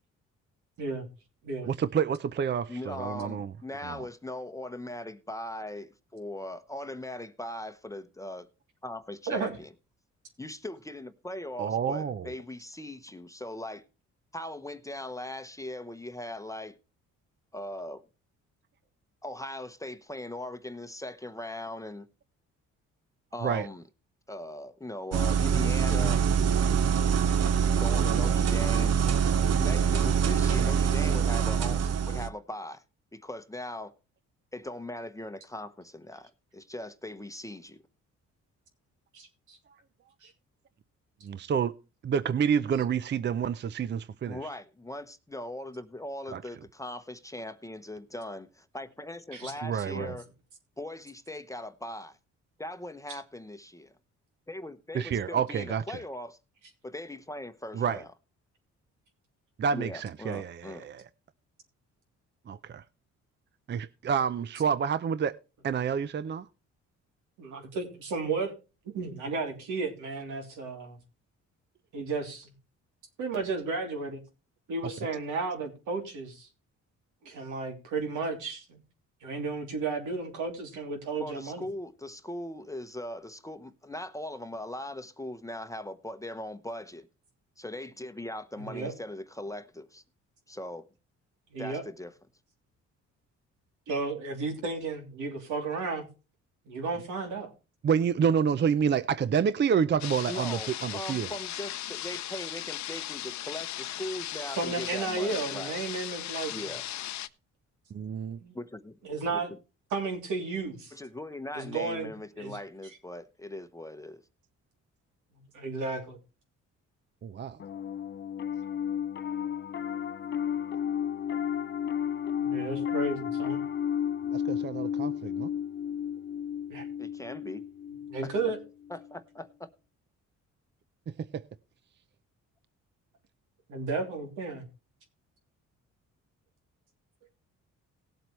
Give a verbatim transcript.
Yeah. Yeah. What's the play? What's the playoff? Um, I don't know. Now it's no automatic bye for automatic bye for the uh, conference champion. You still get in the playoffs, oh. but they reseed you. So like how it went down last year, where you had like uh, Ohio State playing Oregon in the second round, and um, right, uh, you know, uh, Indiana going to Notre Dame. Have a bye because now it don't matter if you're in a conference or not. It's just they reseed you. So the committee is going to reseed them once the season's finished. Right. Once you know, all of the all of the, the conference champions are done. Like for instance, last right, year right. Boise State got a bye. That wouldn't happen this year. They would they this would year. Still okay, be in gotcha. the playoffs, but they'd be playing first right. round. That makes yeah. sense. Yeah, yeah, yeah, yeah, yeah. Okay. Um, Schwab, what happened with the N I L you said now? I think from what I got a kid, man, that's uh he just pretty much just graduated. He was okay. saying now the coaches can like pretty much you ain't doing what you gotta do, them coaches can withhold well, your the money. School the school is uh the school not all of them, but a lot of the schools now have a bu- their own budget. So they divvy out the money yep. instead of the collectives. So that's yep. the difference. So if you're thinking you can fuck around, you're gonna find out. When you no no no, so you mean like academically, or are you talking about like no, on the on the um, field? From just they pay, they can they can collect the schools now from the N I L. The name is like yeah, mm. which is it's not which is, coming to you, which is really not it's name, going, image, and likeness, but it is what it is. Exactly. Oh, wow. Yeah, that's crazy, son. That's gonna start another conflict, no? It can be. It could. It definitely can.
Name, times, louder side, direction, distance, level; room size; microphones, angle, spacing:
voice 1, 1.7-3.5 3.8-4.1 11.6-12.3 23.4-23.7 30.6-30.7 41.2-41.7 42.0-44.4 46.3-46.4 49.6-50.2 54.9-55.8 57.7-58.0 59.6-61.0 62.5-62.8 63.7-65.4 65.6-66.5 97.8-101.3 107.9-108.4 117.2-117.6 124.3-125.5 131.3-131.4, right 7 dB, 35° right, 0.5 m, -28 dB
voice 2, 2.7-8.5 8.8-9.7 10.4-13.8 14.3-16.8 17.5-18.0 19.2-22.1 23.3-23.8 24.3-26.2 27.8-29.0 29.5-32.8 33.1-33.9 34.5-37.8 44.3-50.3 50.8-52.2 52.6-53.9 54.5-56.4 56.8-58.1 59.7-60.9 81.1-87.1 87.6-90.0 90.5-90.8 91.6-92.1 100.3-105.8 106.5-106.8 108.5-109.0 110.9-114.2 127.0-127.6 128.2-128.3 128.9-129.7, left 1 dB, 10° left, 0.8 m, -40 dB
sound 1, 25.1-32.3, right 7 dB, 55° right, 0.9 m, -24 dB
voice 3, 39.1-39.6 40.2-40.3 49.3-49.5 49.9-50.1 67.4-68.5 68.9-71.0 71.9-72.5 73.2-74.2 74.7-76.5 77.2-78.8 79.2-81.6 88.6-88.9 91.5-91.8 93.9-96.0 96.7-97.5 104.6-106.7 108.4-108.6 109.0-109.5 109.9-110.9 111.5-112.1 112.4-112.6 115.5-116.2 122.4-123.6 126.7-126.9 128.1-128.6 133.7-134.6, right 3 dB, 85° right, 3.1 m, -33 dB
sound 2, 100.0-107.3, left 13 dB, 70° left, 0.7 m, -37 dB
Piano, 117.6-129.1, left 9 dB, 35° left, 0.4 m, -33 dB
18.0 x 7.8 x 3.1 m
cardioid pair, 90°, 30 cm